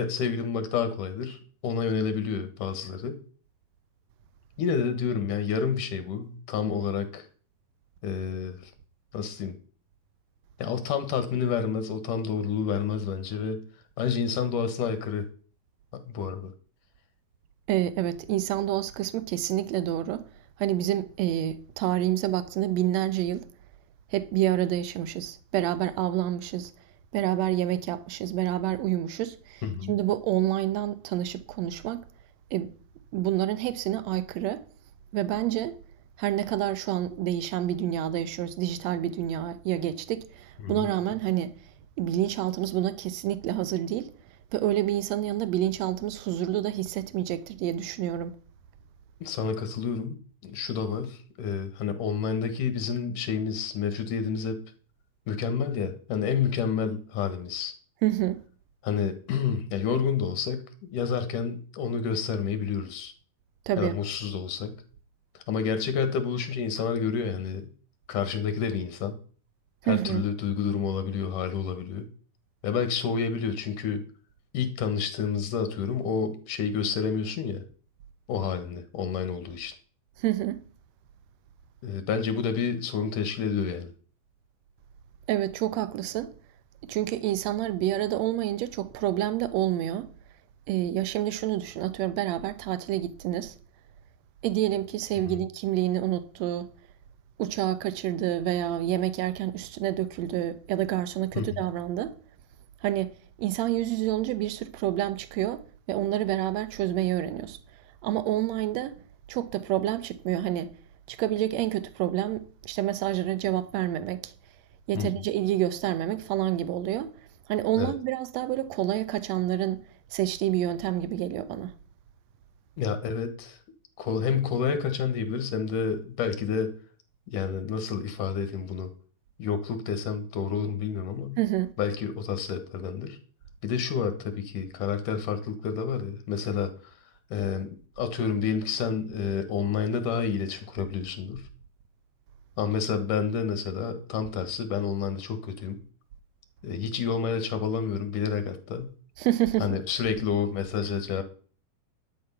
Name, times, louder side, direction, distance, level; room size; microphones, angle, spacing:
voice 1, 0.0-3.2 4.6-7.3 8.0-8.6 9.1-9.6 10.6-13.6 14.0-15.3 15.9-16.5 29.6-29.9 40.6-40.9 49.2-50.2 50.4-54.6 55.3-57.7 58.8-63.1 63.8-64.8 65.5-67.7 68.1-69.2 69.8-72.1 72.6-74.0 74.5-77.6 78.3-79.7 81.8-83.9 95.3-95.4 101.3-101.5 114.9-115.2 117.8-117.9 122.8-123.6 124.0-126.7 127.3-128.9 129.4-131.4 131.8-133.2 133.6-136.7 137.3-141.5 142.6-145.8 146.6-148.9 149.6-151.2, left 6 dB, 70° left, 2.8 m, -29 dB
voice 2, 17.7-20.3 20.6-23.5 24.1-26.7 27.1-29.6 29.9-32.0 32.5-32.7 33.1-34.6 35.1-35.8 36.2-41.6 42.0-44.1 44.5-48.4 58.0-58.4 63.7-64.0 69.8-70.2 80.2-80.6 85.3-86.3 86.9-90.1 90.7-93.5 94.4-96.7 97.4-102.1 102.8-103.1 103.4-107.6 108.0-109.0 109.3-110.7 111.1-114.3 114.9-117.1 117.5-119.8 120.1-121.7 131.4-131.7 149.2-149.8, right 13 dB, 80° right, 1.6 m, -28 dB
11.5 x 8.8 x 5.6 m
omnidirectional pair, 4.1 m